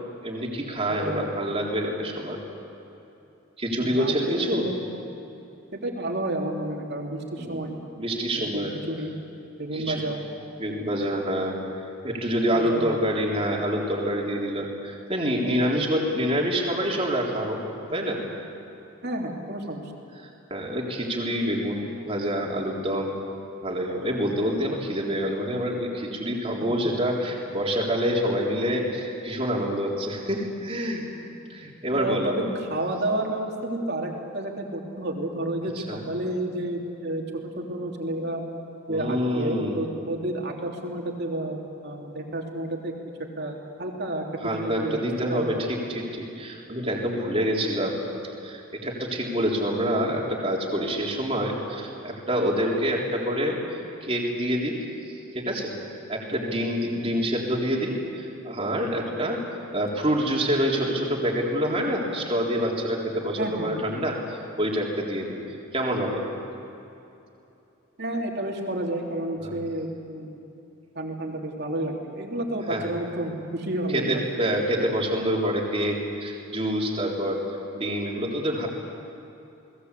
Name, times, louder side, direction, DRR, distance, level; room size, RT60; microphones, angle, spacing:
voice 1, 0.2-2.4 3.6-4.7 7.4-7.7 8.0-8.7 9.7-10.0 10.6-11.6 12.0-17.6 17.9-18.2 20.5-23.1 23.6-31.0 31.5-32.3 35.8-36.1 38.9-39.8 44.4-48.0 48.4-53.6 54.0-54.8 55.0-55.7 56.1-59.4 59.7-65.4 65.7-66.2 69.4-69.5 72.7-72.9 73.9-77.4 77.7-78.7, equal, 25° right, -2 dB, 3.7 m, -27 dB
voice 2, 0.9-1.4 3.7-4.8 5.7-7.8 8.4-9.1 9.6-10.2 12.5-13.0 19.0-19.9 31.9-32.4 32.7-38.4 38.9-42.9 43.4-44.2 44.6-45.0 45.3-45.7 63.4-63.7 68.0-70.4 70.9-74.6, right 1 dB, 50° right, 0 dB, 3.3 m, -30 dB
29.5 x 20.5 x 8.4 m, 2.9 s
head